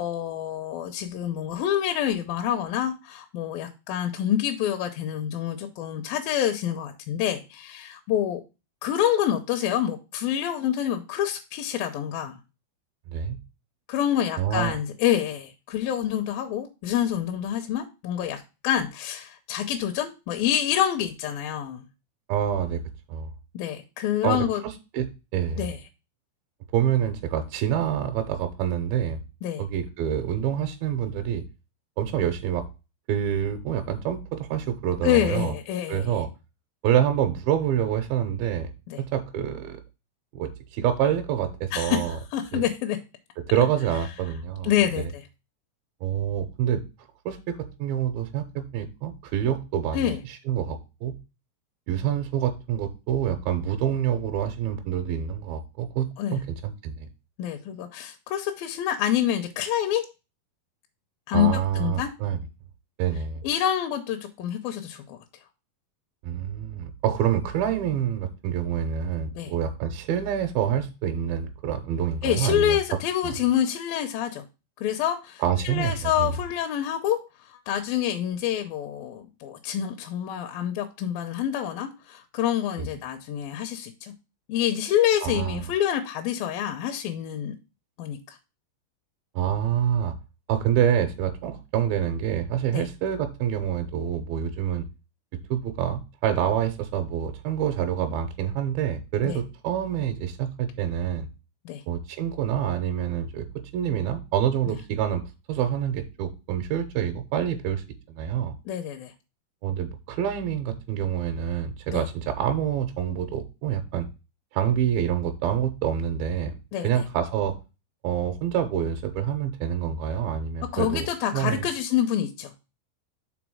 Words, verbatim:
어 지금 뭔가 흥미를 유발하거나 뭐 약간 동기부여가 되는 운동을 쪼끔 찾으시는 것 같은데 뭐 그런 건 어떠세요? 뭐 근력 운동 뭐 크로스핏이라든가 네. 그런 건 어. 약간 이제 예예. 근력 운동도 하고 유산소 운동도 하지만 뭔가 약간 자기 도전 뭐 이 이런 게 있잖아요. 아 네 그쵸. 네. 아 그런 근데 것 크로스핏 예. 네. 보면은 제가 지나가다가 봤는데 네. 거기 그 운동하시는 분들이 엄청 열심히 막 들고 약간 점프도 하시고 그러더라고요. 예예. 예예예. 그래서 원래 한번 물어보려고 했었는데 네. 살짝 그 뭐지 기가 빨릴 것 같아서 네 네네. 그 들어가진 않았거든요. 근데 네네네. 어 근데 크로스핏 같은 경우도 생각해 보니까 근력도 많이 예. 쓰시는 것 같고 유산소 같은 것도 약간 무동력으로 하시는 분들도 있는 것 같고 그것도 어 좀 예. 괜찮겠네요. 네. 그리고 크로스핏이나 아니면 이제 클라이밍? 암벽 아 등반? 클라이밍. 네네. 이런 것도 쪼끔 해 보셔도 좋을 것 같아요. 음. 아 그러면 클라이밍 같은 경우에는 네. 뭐 약간 실내에서 할 수도 있는 그런 예. 운동인가요? 아니면 실내에서 대부분 밖에서 지금은 실내에서 하죠. 그래서 아 실내에서요? 실내에서 네. 훈련을 하고 나중에 인제 뭐 뭐 지능 정말 암벽 등반을 한다거나 그런 건 네. 인제 나중에 하실 수 있죠. 이게 이제 실내에서 이미 아. 훈련을 받으셔야 할 수 있는 거니까. 아. 아 근데 제가 좀 걱정되는 게 사실 네. 헬스 같은 경우에도 뭐 요즘은 유튜브가 잘 나와 있어서 뭐 참고 자료가 많긴 한데 네. 그래도 처음에 이제 시작할 때는 네. 뭐 친구나 아니면은 저희 코치님이나 어느 정도 네. 기간은 붙어서 하는 게 쪼끔 효율적이고 빨리 배울 수 있잖아요. 네네네. 어 근데 뭐 클라이밍 같은 경우에는 제가 네. 진짜 아무 정보도 없고 약간 장비 이런 것도 아무것도 없는데 그냥 네네. 가서 어 혼자 뭐 연습을 하면 되는 건가요? 아니면 어 그래도 거기도 다 가르쳐 수강 주시는 분이 있죠.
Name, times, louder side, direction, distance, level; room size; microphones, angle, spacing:
voice 1, 0.0-8.4 8.8-12.4 13.9-21.8 23.5-24.6 25.6-25.8 29.4-29.6 35.0-36.2 38.9-39.0 41.7-43.0 44.6-45.3 49.9-50.2 56.2-56.4 57.4-60.1 61.3-61.5 61.8-62.1 63.4-65.2 69.3-69.5 72.2-74.4 74.8-77.2 77.5-84.1 84.5-87.5 88.0-88.4 92.7-92.8 99.2-99.4 101.7-101.8 108.7-109.1 111.9-112.0 116.7-117.0 120.7-122.5, left 10 dB, 80° left, 2.3 m, -27 dB
voice 2, 13.1-13.4 14.4-14.7 22.3-22.8 23.1-23.3 24.2-25.1 25.3-25.7 26.7-29.2 29.6-31.4 32.0-32.7 33.1-35.5 35.9-36.3 36.8-38.7 39.0-39.8 40.3-42.2 42.5-42.6 43.5-45.1 46.0-46.8 47.3-51.1 51.9-57.1 61.3-62.4 63.0-63.4 66.2-72.8 73.2-73.3 75.4-76.3 82.8-82.9 85.2-85.6 89.4-90.1 90.5-94.9 95.5-101.3 101.9-103.5 103.7-105.2 105.5-108.5 109.6-114.1 114.5-116.5 116.8-117.6 118.0-121.1 121.3-121.6, right 9 dB, 80° right, 2.5 m, -27 dB
6.1 x 3.8 x 6.1 m
omnidirectional pair, 4.4 m